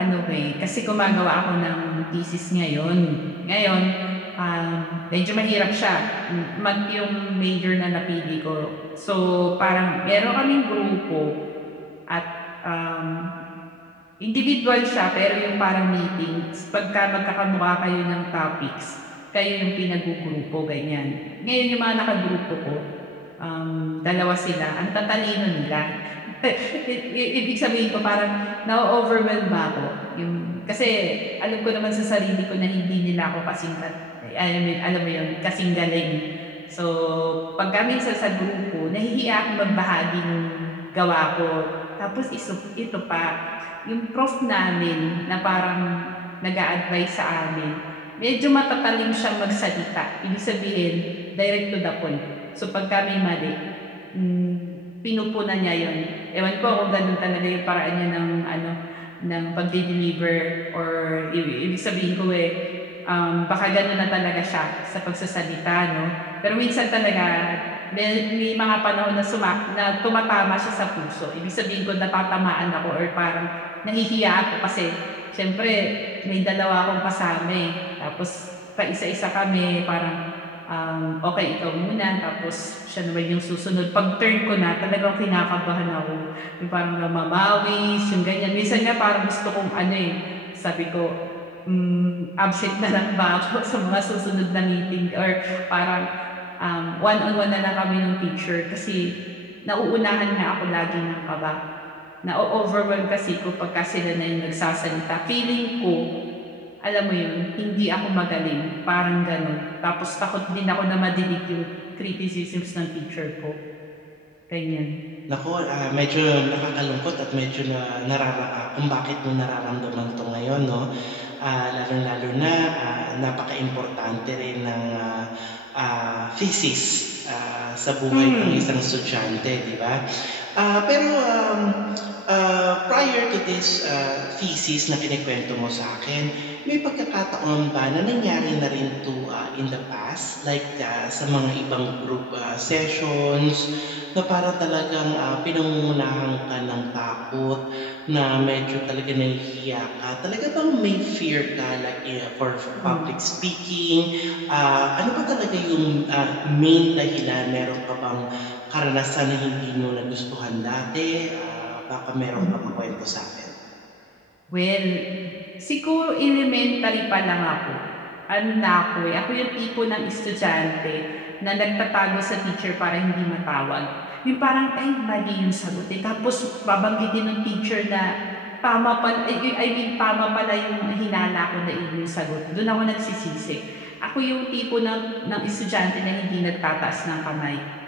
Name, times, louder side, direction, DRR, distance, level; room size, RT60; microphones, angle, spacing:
voice 1, 0.0-8.7 9.0-11.4 12.1-12.2 12.6-13.3 14.2-16.4 16.7-18.9 19.3-22.8 23.4-26.2 26.4-33.9 34.2-36.5 36.8-41.7 42.0-43.3 43.6-46.1 46.4-47.8 48.2-51.0 51.3-52.2 52.6-53.5 54.1-54.8 55.0-56.1 56.3-62.5 63.0-64.7 65.0-67.6 67.9-73.5 73.8-74.9 75.4-75.9 76.2-78.4 78.8-80.2 80.7-91.1 91.7-96.3 96.6-99.1 99.6-101.6 102.2-106.0 106.8-111.7 112.0-113.6 114.5-115.0 128.1-128.6 152.8-153.1 162.3-162.6 164.5-165.3 165.6-167.8 168.3-178.1 178.6-187.6, equal, 15° left, -1 dB, 1.2 m, -23 dB
voice 2, 115.3-162.5 162.8-163.5, equal, 30° right, 0 dB, 1.6 m, -24 dB
29.0 x 11.5 x 3.5 m, 3.0 s
head